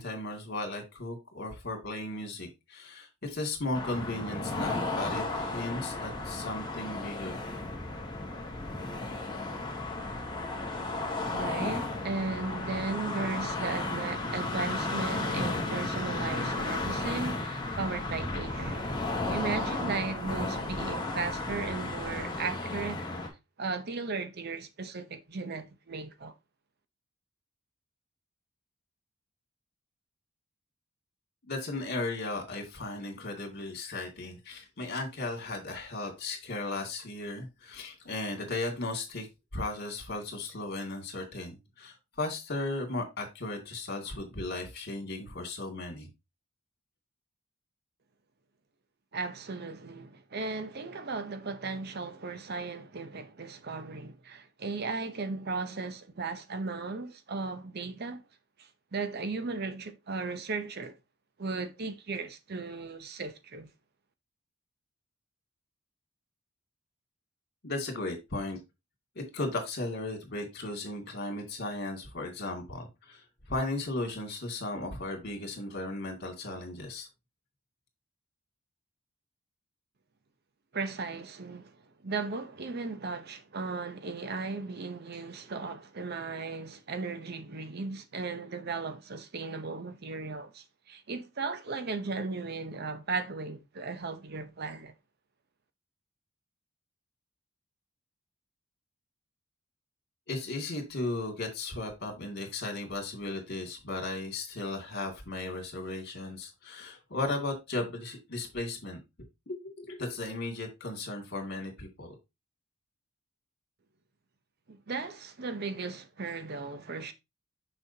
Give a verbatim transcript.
timers while I cook or for playing music. It's a small convenience now, but it hints at something bigger. Right? And then there's the adva- advancement in personalized medicine powered by A I. Imagine diagnose being faster and more accurate, uh, tailored to your specific genetic makeup. That's an area I find incredibly exciting. My uncle had a health scare last year, and the diagnostic process felt so slow and uncertain. Faster, more accurate results would be life changing for so many. Absolutely. And think about the potential for scientific discovery. A I can process vast amounts of data that a human research- uh, researcher would take years to sift through. That's a great point. It could accelerate breakthroughs in climate science, for example, finding solutions to some of our biggest environmental challenges. Precisely. The book even touched on A I being used to optimize energy grids and develop sustainable materials. It felt like a genuine uh, pathway to a healthier planet. It's easy to get swept up in the exciting possibilities, but I still have my reservations. What about job dis- displacement? That's the immediate concern for many people. That's the biggest hurdle for sure.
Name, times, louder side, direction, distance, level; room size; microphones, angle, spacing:
voice 1, 0.0-7.4 31.5-39.3 39.5-46.1 67.6-68.6 69.2-73.2 73.5-77.1 100.3-109.0 109.5-112.1, left 2 dB, 50° left, 2.2 m, -36 dB
sound 1, 3.7-23.3, left 2 dB, 20° left, 1.3 m, -34 dB
voice 2, 11.3-18.8 19.3-23.0 23.6-26.3 49.1-58.2 58.6-61.0 61.4-63.7 80.7-94.9 114.7-117.1, right 4 dB, 50° right, 0.6 m, -36 dB
6.3 x 6.2 x 2.8 m
head